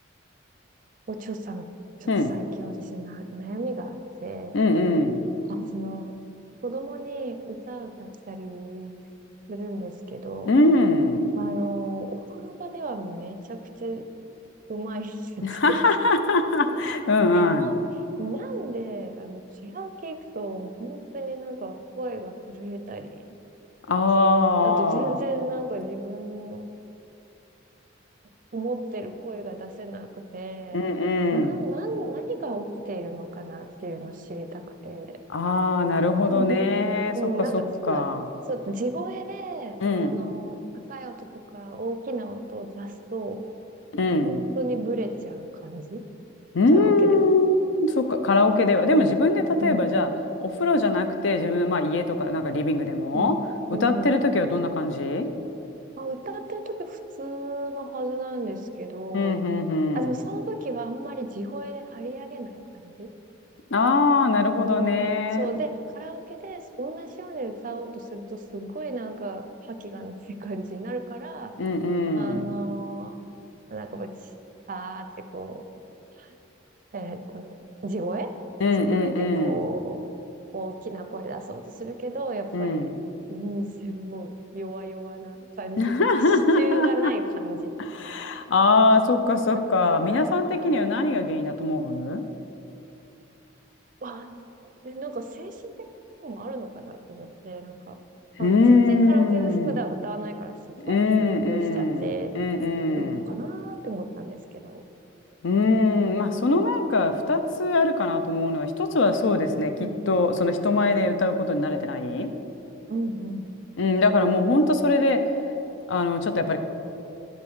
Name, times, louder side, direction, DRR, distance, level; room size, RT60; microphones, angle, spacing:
voice 1, 1.1-1.7 2.0-4.6 5.5-6.2 6.6-9.0 9.5-10.5 11.3-14.1 14.7-15.6 17.3-17.8 18.2-23.3 24.6-26.7 28.5-35.2 36.3-36.7 37.1-38.0 38.5-40.6 40.9-41.3 41.5-43.4 44.2-46.0 46.7-47.3 48.4-48.5 49.6-49.9 53.1-53.3 53.7-54.1 56.0-59.4 59.9-63.1 64.6-71.5 72.1-73.2 73.7-74.3 74.7-75.6 76.1-76.3 76.9-77.6 77.8-78.3 78.8-80.0 80.5-83.0 83.3-85.9 86.6-87.7 89.5-89.6 90.5-90.8 94.0-94.3 94.6-95.9 96.2-98.0 98.4-100.5 100.9-102.3 103.0-104.8 109.8-110.0 112.9-113.5, right 2 dB, 40° right, 7 dB, 0.5 m, -34 dB
voice 2, 4.5-5.2 10.4-11.3 15.4-17.7 23.9-25.2 30.7-31.5 35.3-37.2 37.5-38.2 39.8-40.2 43.9-44.4 46.5-50.1 50.4-53.3 53.8-55.3 59.1-60.1 63.7-65.5 71.6-72.4 78.6-79.6 82.5-82.9 85.8-87.1 87.8-92.3 98.4-99.7 100.8-103.2 105.4-112.3 113.8-115.2 115.9-116.6, left 2 dB, 65° left, 8 dB, 0.5 m, -22 dB
10.5 x 5.2 x 4.7 m, 2.9 s
head